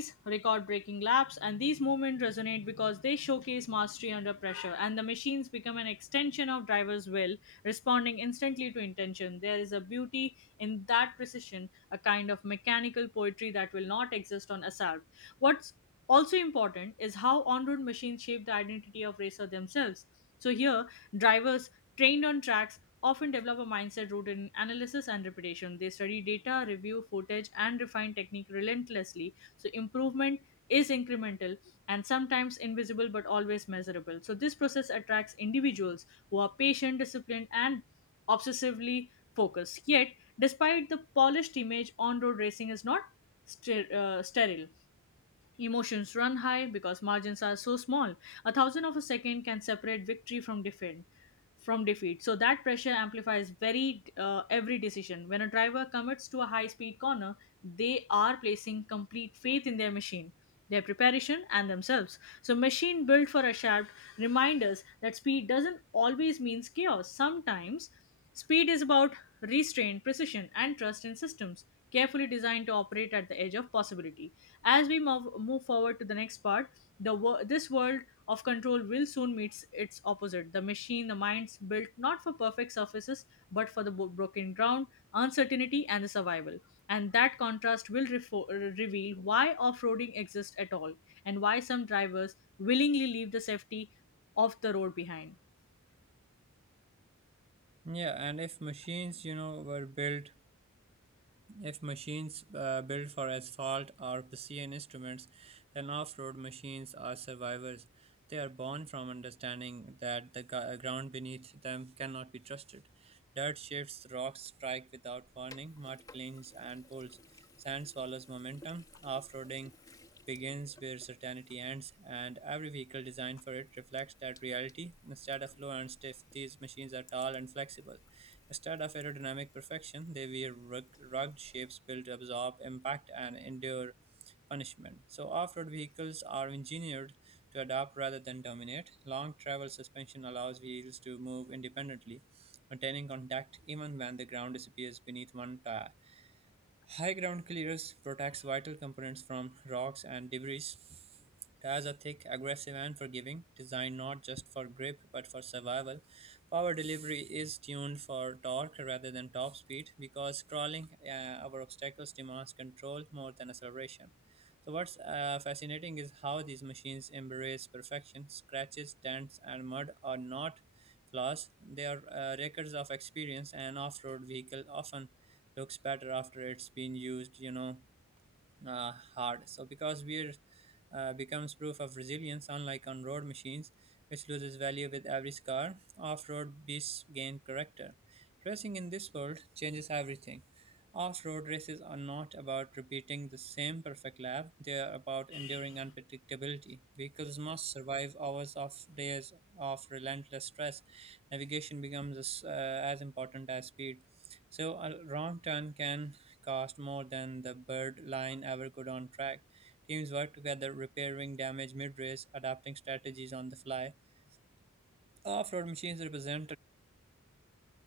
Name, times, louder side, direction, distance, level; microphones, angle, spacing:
voice 1, 0.0-10.3 10.6-15.7 16.1-20.0 20.4-21.7 22.0-22.8 23.0-29.3 29.6-30.4 30.7-31.6 31.9-36.0 36.3-37.8 38.3-39.1 39.4-43.1 43.6-44.7 45.6-51.0 51.7-57.3 57.6-60.3 60.7-67.9 68.5-71.6 71.9-74.3 74.6-76.7 77.0-83.2 83.5-84.9 85.1-86.6 86.9-91.0 91.2-92.3 92.6-93.9 94.4-95.3 195.3-195.5, left 6 dB, 60° left, 0.6 m, -31 dB
voice 2, 97.8-100.3 101.5-117.2 117.6-119.7 120.3-133.9 134.5-146.3 146.9-151.0 151.6-164.1 164.4-175.1 175.6-177.8 178.6-183.7 184.1-204.0 204.3-213.9 215.2-216.6, right 4 dB, 30° right, 0.5 m, -40 dB
Sink (filling or washing), 115.1-131.7, left 2 dB, 20° left, 3.4 m, -62 dB
head